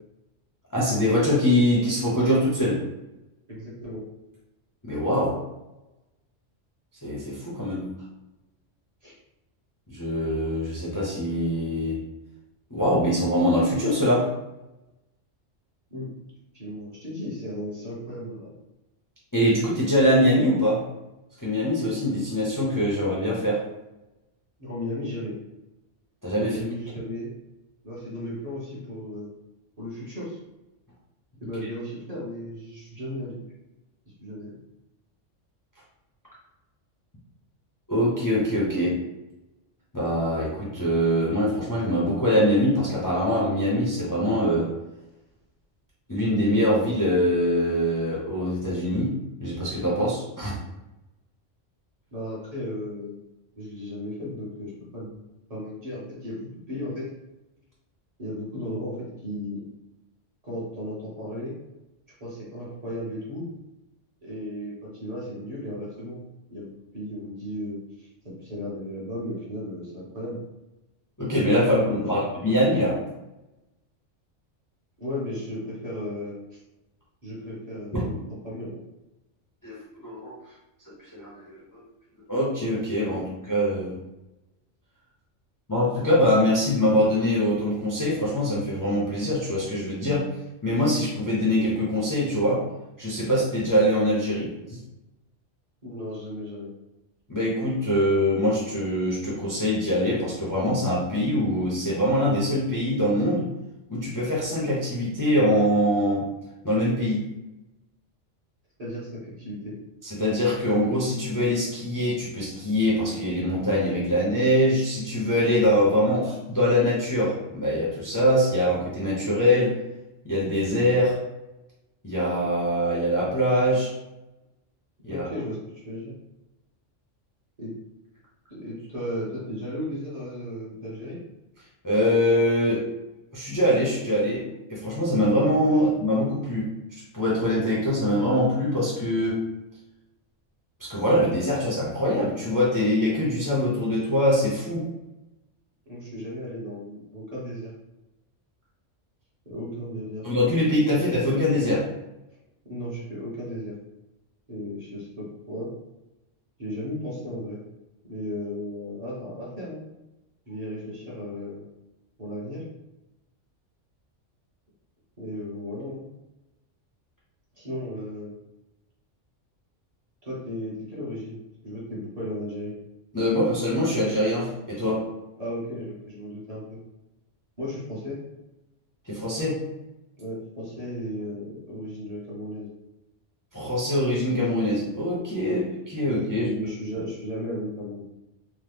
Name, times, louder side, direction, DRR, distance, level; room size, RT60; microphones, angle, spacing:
voice 1, 0.7-2.8 4.8-5.4 7.0-7.9 9.9-12.0 12.7-14.3 19.3-20.8 21.4-23.6 26.2-26.6 37.9-39.0 39.9-44.7 46.1-49.1 49.4-50.6 71.2-73.0 77.9-78.1 79.6-79.8 80.0-80.3 80.9-81.5 82.3-84.0 85.7-90.3 90.6-92.6 93.0-94.8 97.3-103.4 103.9-106.2 106.6-107.3 110.0-119.8 120.2-121.2 122.0-123.9 125.0-125.3 131.8-132.9 133.3-139.4 140.8-144.8 150.2-151.9 173.1-175.0 179.1-179.6 183.5-185.6 185.9-186.5, equal, 20° left, -6 dB, 0.6 m, -23 dB
voice 2, 3.5-4.0 9.0-9.1 15.9-16.1 16.5-18.5 24.6-25.4 26.4-27.3 27.8-29.3 29.8-30.4 31.4-33.4 34.2-34.6 52.1-53.1 53.6-55.2 55.5-57.1 58.2-59.6 60.4-61.5 62.2-63.5 64.2-66.2 66.5-70.4 71.6-72.2 75.0-76.6 77.2-78.8 95.8-96.7 108.8-109.7 125.0-126.1 127.6-127.7 128.5-131.2 135.7-135.8 145.9-147.7 149.4-150.2 150.9-151.2 152.6-153.8 154.5-155.7 156.6-157.6 158.1-159.8 160.5-161.7 162.2-162.7 165.2-166.1 167.5-168.3 170.2-172.7 175.4-176.8 177.6-178.2 180.2-182.7 185.4-185.6 186.0-188.1, left 1 dB, 35° right, -7 dB, 0.9 m, -35 dB
3.0 x 2.1 x 3.4 m, 0.97 s
omnidirectional pair, 1.3 m